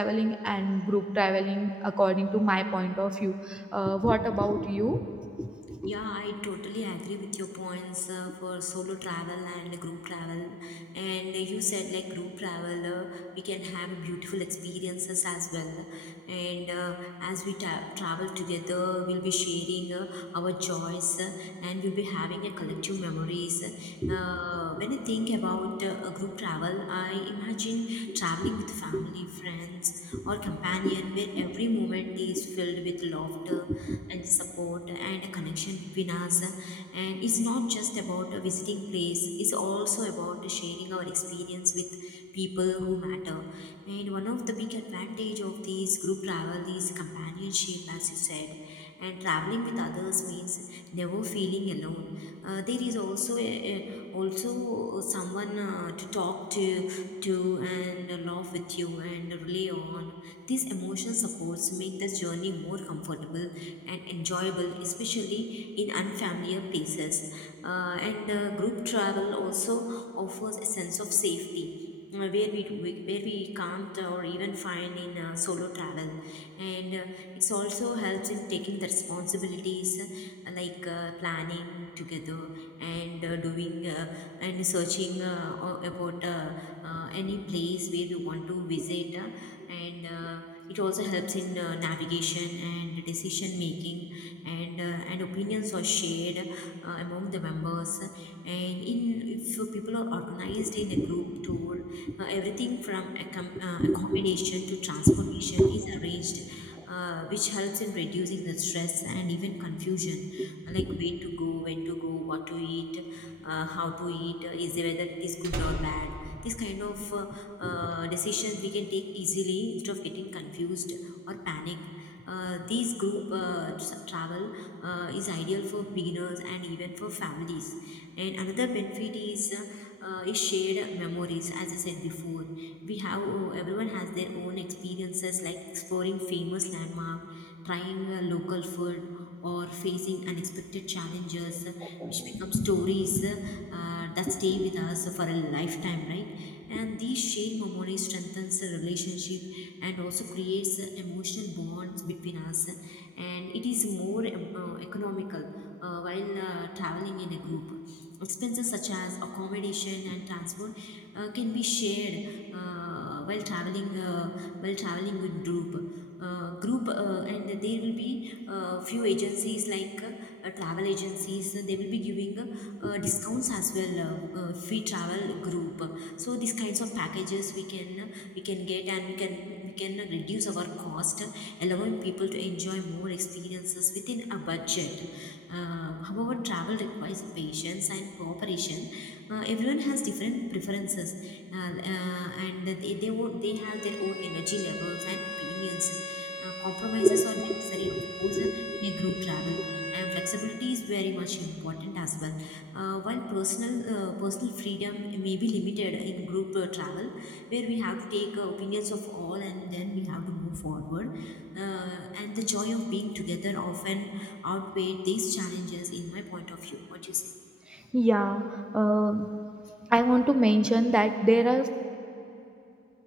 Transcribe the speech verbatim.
traveling and group traveling according to my point of view. Uh, what about you? Yeah, I totally agree with your points uh, for solo travel and group travel. And you said like group travel, uh, we can have beautiful experiences as well. And uh, as we ta- travel together, we'll be sharing uh, our joys uh, and we'll be having a collective memories. Uh, when I think about uh, a group travel, I imagine traveling with family, friends, or companion where every moment is filled with laughter and support and a connection between us. And it's not just about a visiting place, it's also about sharing our experience with people who matter. And one of the big advantage of this group travel is companionship, as you said. And traveling with others means never feeling alone. Uh, there is also a, a- also someone uh, to talk to to and laugh with you and rely on. These emotional supports make this journey more comfortable and enjoyable, especially in unfamiliar places. Uh, and uh, group travel also offers a sense of safety, uh, where we, we where we can't or even find in uh, solo travel. And uh, it also helps in taking the responsibilities, uh, like uh, planning together and uh, doing uh, and searching uh, a- about uh, uh, any place where we want to visit. Uh, and uh, it also helps in uh, navigation and decision making, and uh, and opinions are shared uh, among the members. And in if people are organized in a group tour, uh, everything from accom- uh, accommodation to transportation is arranged, uh, which helps in reducing the stress and even confusion, like where to go, when to go, what to eat, uh, how to eat, uh, is the whether it is good or bad. This kind of uh, uh, decisions we can take easily instead of getting confused or panic. Uh, these group uh, tra- travel uh, is ideal for beginners and even for families. And another benefit is uh, uh, is shared memories. As I said before, we have uh, everyone has their own experiences, like exploring famous landmark, trying uh, local food, or facing unexpected challenges, uh, which become stories uh, that stay with us for a lifetime, right? And these shared memories strengthens the relationship and also creates uh, emotional bonds between us. And it is more um, uh, economical uh, while uh, traveling in a group. Expenses such as accommodation and transport uh, can be shared uh, while traveling uh, while traveling with group. Uh, group uh, and there will be uh, few agencies like uh, uh, travel agencies. They will be giving uh, discounts as well uh, uh, if we travel group. So these kinds of packages we can we can get, and we can we can reduce our cost, allowing people to enjoy more experiences within a budget. Uh, however, travel requires patience and cooperation. Uh, everyone has different preferences, uh, uh, and they they, won't, they have their own energy levels and opinions. Uh, compromises are necessary, of course, uh, in a group travel, and flexibility is very much important as well. Uh, while personal uh, personal freedom may be limited in group uh, travel, where we have to take uh, opinions of all and then we have to move forward, uh, and the joy of being together often outweigh these challenges, in my point of view. What do you say? Yeah, um, I want to mention that there are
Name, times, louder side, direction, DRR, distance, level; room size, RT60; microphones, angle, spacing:
voice 1, 0.0-5.0 5.4-6.0 24.0-24.2 28.9-29.0 30.1-30.3 30.8-31.0 33.5-33.6 33.9-34.0 100.9-101.1 101.5-101.6 103.8-104.2 105.1-105.2 105.6-105.8 110.4-110.5 117.6-117.8 142.0-142.3 172.8-173.1 197.0-197.2 197.8-198.1 198.4-198.5 217.9-218.4 218.7-219.3 219.9-221.7, right 1 dB, 5° right, 8 dB, 0.4 m, -26 dB
voice 2, 5.8-71.8 72.1-105.1 105.3-165.8 166.2-197.4 197.7-217.3, left 3 dB, 85° left, 8 dB, 0.9 m, -33 dB
Slam, 112.5-117.2 117.5-117.9, right 1 dB, 55° right, 1.4 m, -38 dB
Bowed string instrument, 193.4-200.3, left 1 dB, 50° left, 3.0 m, -38 dB
15.0 x 14.5 x 4.9 m, 2.7 s
head